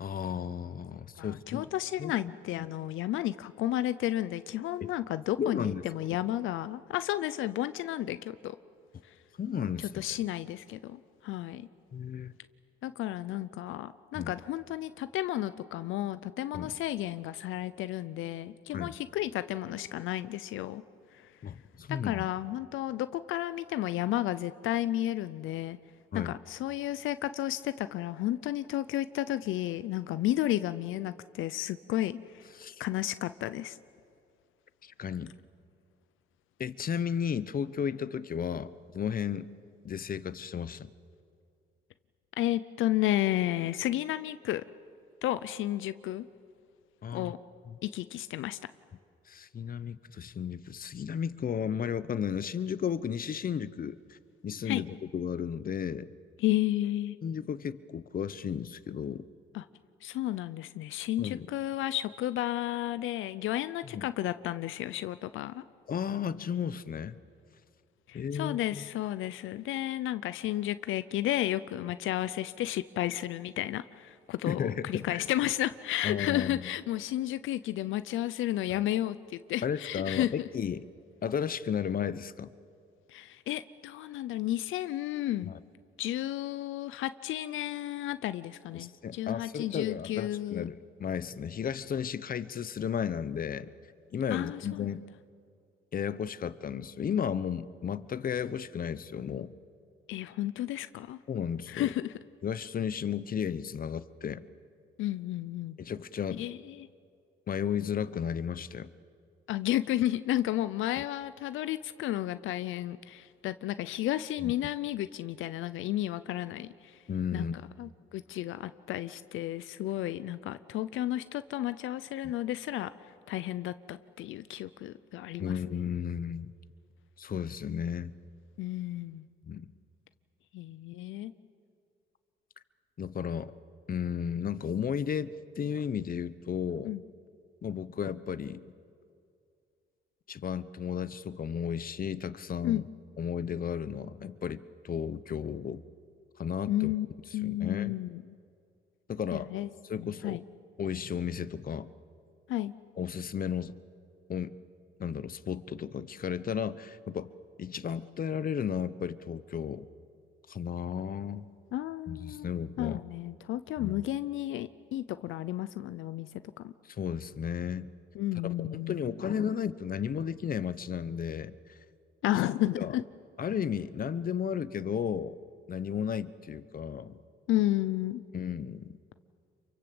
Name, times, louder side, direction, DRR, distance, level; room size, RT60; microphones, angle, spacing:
voice 1, 0.0-1.7 2.0-2.7 4.8-4.9 5.4-5.8 6.1-6.2 9.4-9.9 11.9-12.3 14.1-14.3 16.5-16.8 18.7-18.9 21.4-22.3 26.1-26.3 32.5-32.8 34.8-35.3 36.6-39.5 39.8-40.9 47.0-47.3 47.7-47.8 49.3-54.2 54.4-56.1 57.2-59.3 61.2-61.5 63.9-64.1 65.9-67.2 68.1-68.9 74.5-75.3 76.0-76.7 78.7-78.8 79.6-80.8 81.2-82.5 85.4-85.6 88.7-93.7 94.1-95.1 95.9-99.5 101.3-101.9 102.4-104.5 105.8-106.5 107.5-108.9 111.0-111.1 114.4-114.5 117.1-117.6 122.2-122.3 125.4-126.5 127.2-128.1 129.4-129.7 133.0-133.5 133.9-137.0 137.6-138.7 140.3-142.9 143.2-145.8 146.4-146.9 147.4-147.9 149.1-149.5 149.9-150.4 150.8-151.9 153.0-153.8 154.3-154.6 155.0-157.3 157.6-159.9 160.5-161.5 162.1-163.0 163.8-164.0 166.8-167.9 168.4-171.5 172.8-172.9 173.4-175.4 175.7-177.2 178.3-179.0, left 8 dB, 45° left, 15 dB, 1.0 m, -34 dB
voice 2, 1.2-8.6 9.1-9.2 9.8-11.7 12.8-20.8 21.1-21.3 21.9-25.8 26.1-32.5 32.8-33.8 42.4-44.6 45.2-46.3 47.1-47.4 47.8-48.6 54.6-54.8 56.4-57.2 59.5-59.6 60.0-65.6 68.1-80.3 83.1-85.5 86.0-90.7 94.3-94.9 100.1-101.2 101.7-102.1 105.0-105.8 106.4-106.9 109.5-117.0 117.3-117.5 117.8-125.5 128.6-129.2 130.5-131.3 136.8-137.0 142.6-142.8 146.7-147.1 147.3-148.2 149.3-149.7 150.0-150.4 152.5-152.7 161.7-162.5 162.8-166.3 166.6-166.7 168.1-169.0 172.2-173.0 177.5-178.2, left 14 dB, 85° left, 13 dB, 0.6 m, -32 dB
28.0 x 23.5 x 7.8 m, 2.4 s
cardioid pair, 90°, 20 cm